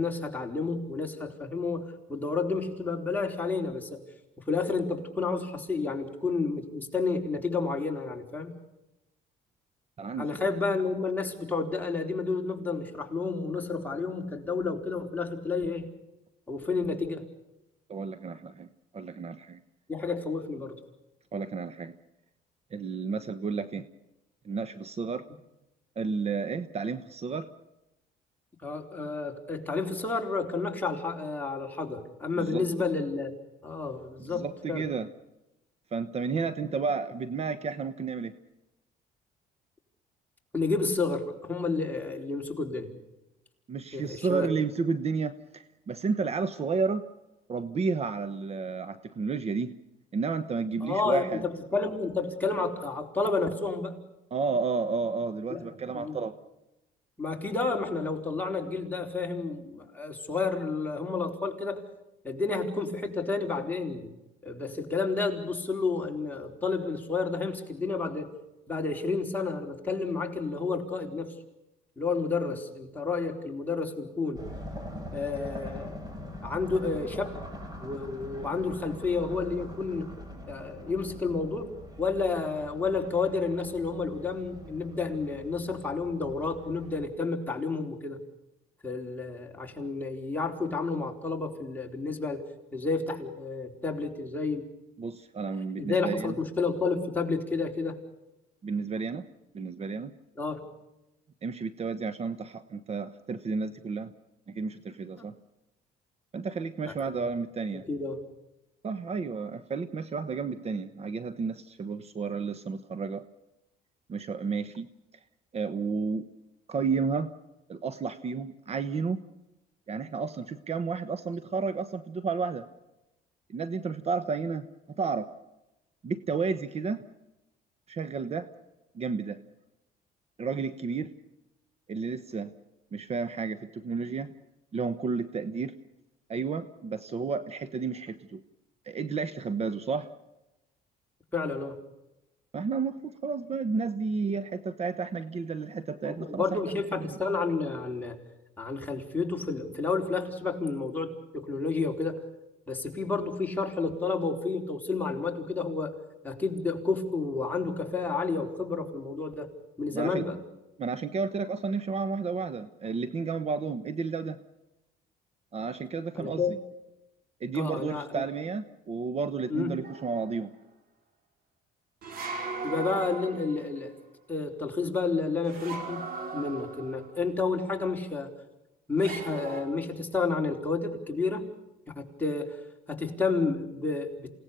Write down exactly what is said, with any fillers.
ناس هتعلمه وناس هتفهمه، والدورات دي مش هتبقى ببلاش علينا بس، وفي الاخر انت بتكون عاوز حصيل، يعني بتكون مستني نتيجه معينه، يعني فاهم. تمام. انا خايف بقى ان هم الناس بتوع الدقه القديمه دول نفضل نشرح لهم ونصرف عليهم كالدوله وكده، وفي الاخر تلاقي ايه، او فين النتيجه. طب اقول لك انا على حاجه اقول لك انا على حاجه دي حاجه تخوفني برضه. اقول لك انا على حاجه المثل بيقول لك ايه؟ النقش في الصغر، ال- ايه التعليم في الصغر. آه، آه، التعليم في الصغر كالنقش على الح- آه، على الحجر، اما بالظبط بالنسبه لل اه بالظبط بالظبط فعلا. كده. فانت من هنا انت بقى بدماغك احنا ممكن نعمل ايه؟ نجيب الصغر هم اللي اللي يمسكوا الدنيا، مش آه، الصغر اللي الشباب. يمسكوا الدنيا، بس انت العيال الصغيره ربيها على ال- على التكنولوجيا دي، انما انت ما تجيبليش اه انت واحد. بتتكلم انت بتتكلم على على الطلبه نفسهم بقى. اه اه اه اه دلوقتي لا بتكلم على الطلبه. ما اكيد اه ما احنا لو طلعنا الجيل ده فاهم، الصغير اللي هم الاطفال كده، الدنيا هتكون في حته تاني بعدين. بس الكلام ده تبص له ان الطالب الصغير ده هيمسك الدنيا بعد بعد عشرين سنه. انا بتكلم معاك اللي هو القائد نفسه، اللي هو المدرس. انت رايك المدرس يكون آه عنده آه شاب و- وعنده الخلفيه، وهو اللي يكون آه يمسك الموضوع، ولا ولا الكوادر الناس اللي هم القدام نبدا ن- نصرف عليهم دورات ونبدا نهتم بتعليمهم وكده في ال- عشان يعرفوا يتعاملوا مع الطلبه في ال- بالنسبه ازاي يفتح آه، التابلت، ازاي بص انا من- ازاي لو بالنسبه لي حصلت انا مشكله لطالب في تابلت كده كده. بالنسبه لي انا بالنسبه لي انا اه امشي بالتوازي، عشان انت ح... انت هترفض الناس دي كلها؟ اكيد مش هترفضها، صح؟ فانت خليك ماشي واحده جنب التانيه. اكيد اه. صح، ايوه، خليك ماشي واحده جنب التانيه. عادي، هات الناس الشباب الصغيره اللي لسه متخرجه، مش ماشي، آه، وقيمها الاصلح فيهم، عينه. يعني احنا اصلا شوف كام واحد اصلا بيتخرج اصلا في الدفعه الواحده. الناس دي انت مش هتعرف تعينها، هتعرف بالتوازي كده. شغل ده جنب ده. الراجل الكبير اللي لسه مش فاهم حاجه في التكنولوجيا لهم كل التقدير، ايوه، بس هو الحته دي مش حتته. ادي العيش لخبازه، صح؟ فعلا اه. فاحنا المفروض خلاص بقى الناس دي هي الحته بتاعتها، احنا الجيل ده اللي الحته بتاعتنا، خلاص وبرضه مش احنا. هينفع تستغنى عن عن عن خلفيته في, ال- في الاول وفي الاخر. سيبك من موضوع التكنولوجيا وكده، بس في برضه في شرح للطلبه وفي توصيل معلومات وكده. هو اكيد كفء وعنده كفاءه عاليه وخبره في الموضوع ده من ما انا زمان عشان بقى. ما انا عشان كده قلت لك اصلا نمشي معاهم واحده واحده، الاتنين جنب بعضهم، ادي لده وده. آه، عشان كده ده كان انا قصدي. شايف اديهم اه. برضه ورشه انا انا تعليميه، وبرضه الاتنين دول مم. يخشوا مع بعضيهم. يبقى بقى ال- ال- ال- التلخيص بقى اللي انا فهمته منك، انك انت اول حاجه مش مش ه- مش هتستغنى عن الكوادر الكبيره. هت هتهتم ب-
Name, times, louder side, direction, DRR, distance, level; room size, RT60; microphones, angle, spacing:
voice 1, 0.0-4.0 4.5-8.5 10.2-15.9 16.5-17.2 19.9-20.8 28.6-33.3 33.6-34.8 40.5-42.9 43.9-44.5 50.8-54.0 55.5-55.7 55.9-56.2 57.2-61.8 62.2-64.1 64.4-68.3 68.7-71.3 72.0-74.4 75.1-77.3 77.8-80.1 80.5-88.2 88.8-92.4 92.7-94.7 95.8-98.0 100.4-100.7 107.0-107.3 107.7-108.2 141.3-141.8 146.0-148.2 148.6-152.2 152.7-156.0 156.2-159.5 159.8-160.4 166.1-166.5 167.5-168.3 169.5-169.8 172.6-173.9 174.3-176.1 176.3-178.3 178.9-181.5 182.0-182.6 182.9-184.3, left 4 dB, 10° left, 1 dB, 4.2 m, -30 dB
voice 2, 17.9-18.7 18.9-19.6 21.3-21.9 22.7-23.9 24.4-25.2 26.0-27.5 32.3-32.7 34.2-35.1 35.9-38.3 43.7-47.0 47.5-49.7 50.1-51.4 54.3-56.4 95.0-96.3 98.6-99.3 99.5-100.1 101.4-104.1 104.5-105.4 106.3-107.9 108.8-113.3 114.1-114.9 115.5-116.3 116.7-117.3 117.7-119.2 119.9-122.7 123.5-125.3 126.0-127.0 127.9-128.5 128.9-129.4 130.4-131.1 131.9-132.5 132.9-134.3 134.7-135.7 136.3-138.4 138.9-140.1 142.5-146.4 146.9-147.2 159.9-160.3 160.8-164.4 165.5-166.6 167.4-170.5, right 5 dB, 40° right, 12 dB, 1.2 m, -32 dB
sound 1, 74.4-87.1, equal, 20° right, 5.9 m, -43 dB
sound 2, 169.8-170.4 172.0-173.8 175.4-177.2 179.0-179.6, right 4 dB, 60° right, 4.9 m, -38 dB
28.5 x 18.0 x 6.9 m, 0.94 s
cardioid pair, 110°, 17 cm